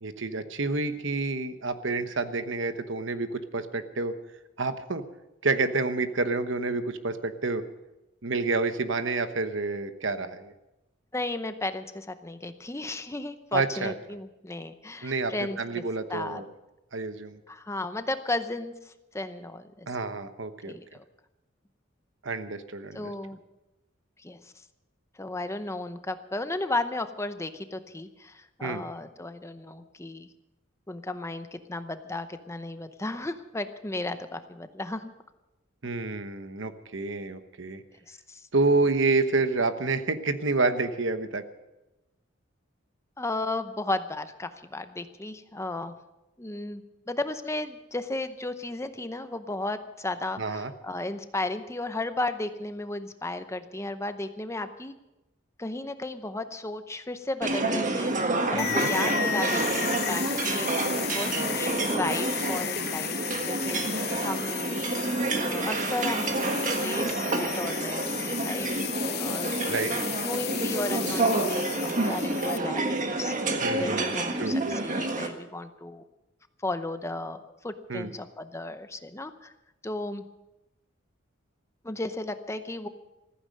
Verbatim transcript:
ये चीज़ अच्छी हुई कि आप पेरेंट्स के साथ देखने गए थे, तो उन्हें भी कुछ पर्सपेक्टिव आप क्या कहते हैं, उम्मीद कर रहे हो कि उन्हें भी कुछ पर्सपेक्टिव मिल गया हो इसी बहाने या फिर क्या रहा ये? नहीं, मैं पेरेंट्स के साथ नहीं गई थी अच्छा, फॉर्च्यूनेटली अपने नहीं आपने फ्रेंड्स फैमिली के बोला तो साथ। आई अज़्यूम्ड हाँ, मतलब कज़िन्स एंड ऑल हाँ, ऐसे हाँ, ओके, थे ओके। लोग। अंडरस्टूड, तो अंडरस्टूड। यस, तो आई डोंट नो उनका प उन्होंने बाद में ऑफ कोर्स देखी तो थी। अ, हुँ, तो आई डोंट नो कि उनका माइंड कितना बदला, कितना नहीं बदला बट मेरा तो काफ़ी बदला। हुँ, ओके, ओके। यस। तो ये फिर आपने कितनी बार देखी है अभी तक? अ, बहुत बार, काफ़ी बार देख ली। अ, उम, मतलब उसमें जैसे जो चीज़ें थी ना वो बहुत ज़्यादा हाँ, हाँ। अ, इंस्पायरिंग थी और हर बार देखने में वो इंस्पायर करती हैं। हर बार देखने में आपकी कहीं न कहीं बहुत सोच फिर से बदल जाती है। बहुत ज्ञान मिला करती है इंसान को कि of course he is right for his life. जैसे हम अ, अक्सर हमको कुछ रेस में दौड़ रहे होते हैं, राइट? और right. knowingly or unknowingly we are into a rat race where we want to true, true. succeed, where we want to follow the hmm, footprints of others, है ना? तो मुझे ऐसे लगता है कि वो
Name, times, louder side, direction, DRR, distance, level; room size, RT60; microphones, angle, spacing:
voice 1, 0.0-4.1 4.6-5.0 5.4-7.7 8.2-10.5 13.5-13.9 15.0-16.4 16.9-17.4 19.9-20.8 22.2-23.1 28.6-28.8 35.8-37.8 38.5-41.4 50.4-50.7 58.5-58.9 69.7-69.9 73.6-74.8 77.9-78.1, right 3 dB, 65° right, 10 dB, 1.1 m, -29 dB
voice 2, 11.1-15.6 16.1-16.4 17.5-19.9 20.6-21.0 22.9-23.4 24.2-24.4 25.2-30.3 30.9-35.1 35.8-35.9 38.1-38.5 43.2-45.9 46.4-54.9 55.6-63.9 64.2-64.8 65.5-69.5 70.2-76.0 76.6-79.5 79.8-80.2 81.8-82.9, left 2 dB, 15° left, 10 dB, 0.7 m, -34 dB
sound 1, 57.4-75.3, right 2 dB, 40° right, 1.6 m, -28 dB
sound 2, 58.6-72.6, left 12 dB, 55° left, 0.8 m, -34 dB
14.5 x 14.5 x 6.4 m, 0.96 s
head